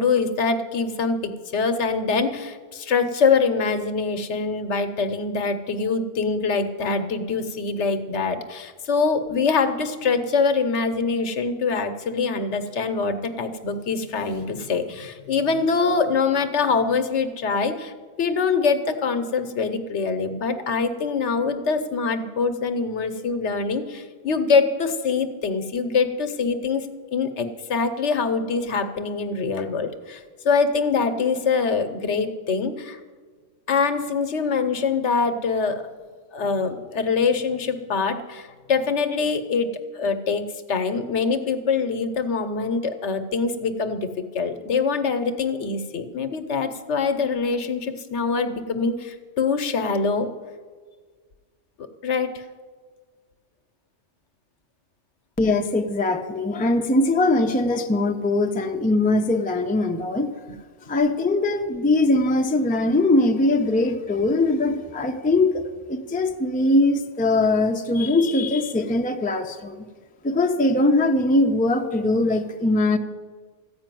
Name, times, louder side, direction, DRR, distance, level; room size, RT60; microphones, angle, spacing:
voice 1, 0.0-17.9 18.2-26.9 27.1-33.0 33.7-35.8 36.3-39.7 39.9-40.4 40.7-44.0 44.3-50.3 52.0-52.4, left 5 dB, 75° left, 9 dB, 1.2 m, -24 dB
voice 2, 55.4-60.3 60.9-65.6 65.9-69.8 70.2-73.0, left 2 dB, 10° left, 4 dB, 0.5 m, -21 dB
14.0 x 5.3 x 9.0 m, 1.5 s
omnidirectional pair, 1.2 m